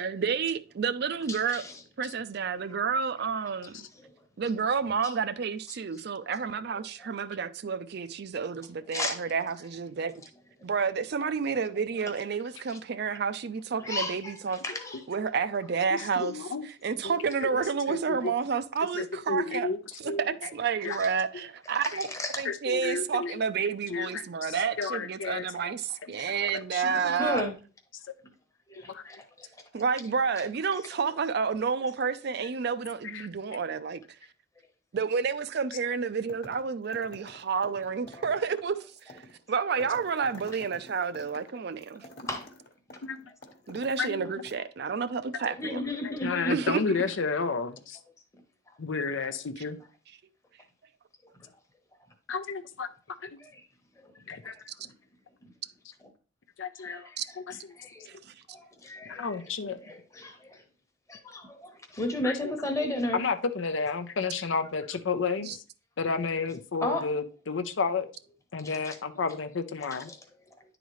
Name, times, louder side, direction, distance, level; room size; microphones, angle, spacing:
voice 1, 0.0-1.6 2.0-3.7 4.4-10.2 10.6-14.6 15.1-19.7 20.0-22.1 22.4-27.4 29.7-34.0 34.9-39.2 39.5-42.0 43.7-45.8 46.5-46.8 57.2-57.3 58.1-58.2 65.4-65.6, right 5 dB, 55° right, 0.4 m, -30 dB
voice 2, 1.3-1.8 2.7-2.8 3.6-4.1 5.0-5.1 5.7-5.8 7.0-7.1 8.9-9.3 12.7-12.8 13.8-15.0 21.0-21.1 21.7-22.4 27.1-27.6 28.7-29.8 31.8-31.9 33.7-33.8 38.1-38.3 42.0-42.5 45.4-46.7 51.4-51.5 53.4-53.7 54.0-54.9 55.4-55.5 56.8-58.1 58.5-59.5 59.8-60.6 61.1-63.2 65.4-65.5 66.8-67.1 68.6-69.0 69.9-70.2, left 1 dB, 15° left, 1.0 m, -35 dB
voice 3, 15.9-16.7 17.0-18.3 19.0-19.8 20.0-20.3 20.8-21.0 22.5-23.4 23.9-25.7 26.3-26.4 26.7-27.1 28.9-29.0 33.1-33.3 43.0-43.2 44.0-44.3 46.2-48.0 48.8-49.8 52.3-52.9 53.2-53.4 54.3-54.5 56.6-57.1 59.1-59.8 62.2-62.5 63.1-65.5 66.0-68.1 68.5-70.1, left 4 dB, 75° left, 0.6 m, -32 dB
Steel Balls Dropping Into Cardboard Box, 36.3-36.7 36.9-44.2 44.4-44.6, left 2 dB, 50° left, 1.2 m, -49 dB
10.0 x 3.9 x 3.1 m
head